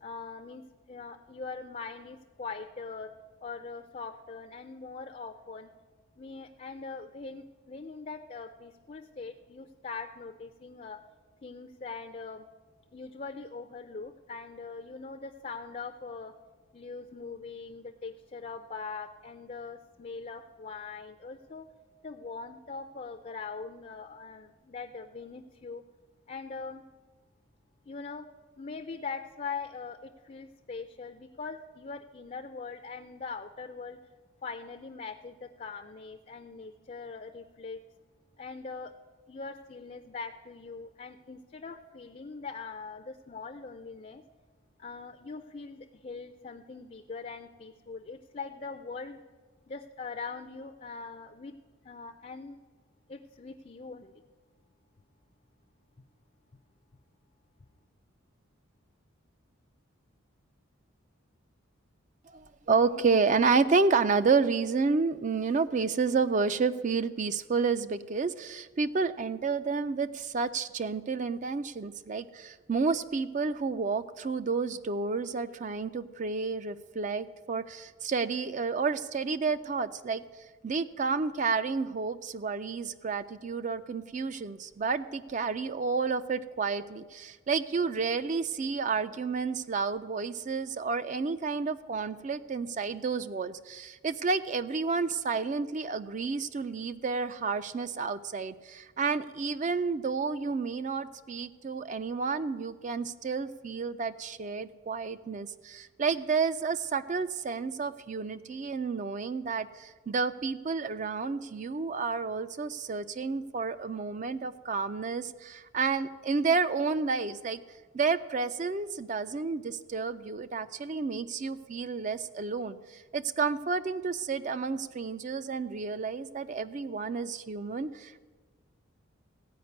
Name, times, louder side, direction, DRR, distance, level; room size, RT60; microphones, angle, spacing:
voice 1, 0.0-3.1 3.4-5.7 6.2-11.0 11.4-12.5 12.9-16.3 16.7-21.7 22.0-25.8 26.3-26.8 27.9-28.3 28.6-34.0 34.4-37.8 38.4-38.9 39.3-44.2 44.8-49.2 49.7-51.5 51.8-52.6 53.1-54.1, left 4 dB, 35° left, 7 dB, 0.4 m, -42 dB
voice 2, 62.3-80.2 80.6-117.6 117.9-128.2, right 4 dB, 35° right, 13 dB, 0.3 m, -30 dB
15.5 x 5.1 x 9.2 m, 1.4 s
head